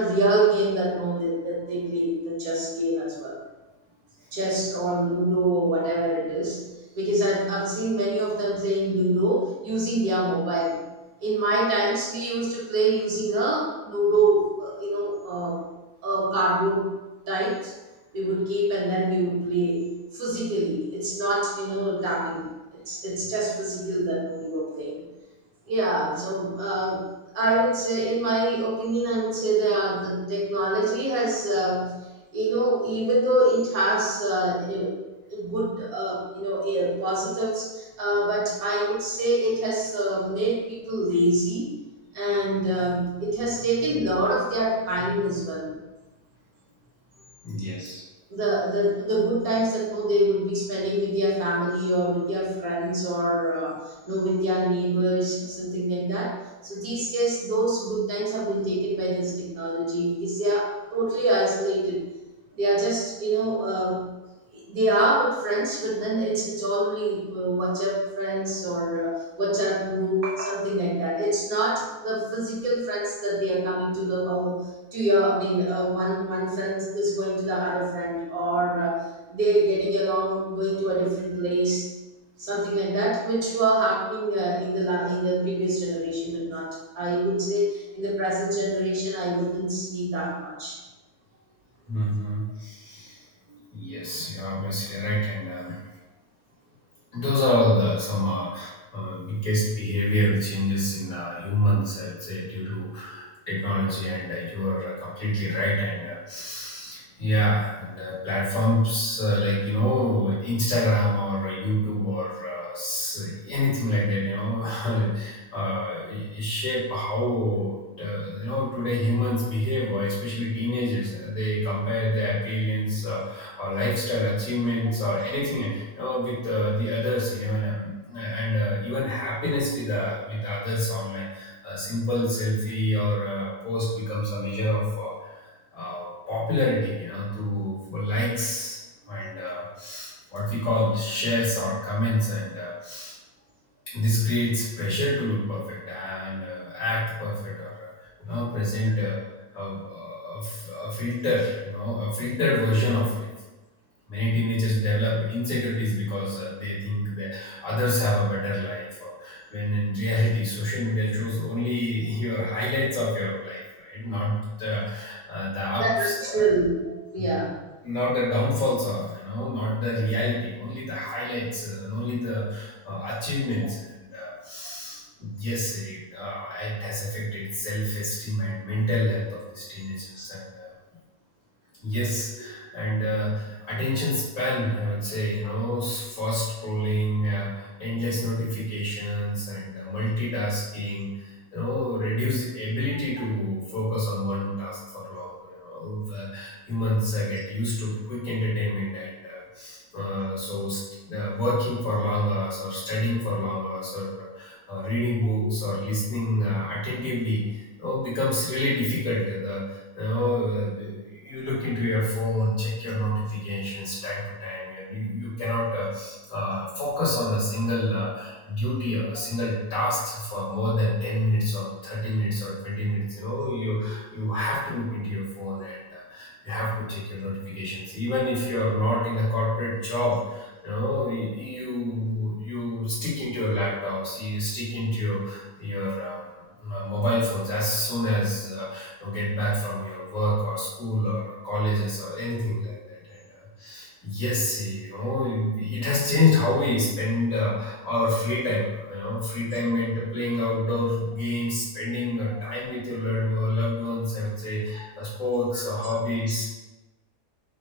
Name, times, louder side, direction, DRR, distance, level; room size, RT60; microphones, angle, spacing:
voice 1, 0.0-3.4 4.3-6.7 7.0-10.8 11.2-15.6 16.0-16.9 17.3-17.7 18.1-25.1 25.7-27.1 27.3-32.0 32.3-35.0 35.3-41.7 42.1-45.8 48.3-56.4 56.6-62.0 62.5-64.1 64.5-81.9 82.4-90.8 93.5-93.6 165.8-167.5 174.6-174.7 254.7-254.8, right 1 dB, 70° right, -3 dB, 1.5 m, -25 dB
voice 2, 47.4-48.0 91.9-93.2 93.7-95.8 97.1-135.4 135.7-143.2 143.9-149.2 149.5-153.3 154.1-166.4 167.2-167.3 167.8-180.7 181.8-200.8 201.1-256.4, left 1 dB, 60° left, -9 dB, 2.0 m, -27 dB
4.0 x 2.2 x 4.3 m, 1.1 s
omnidirectional pair, 1.6 m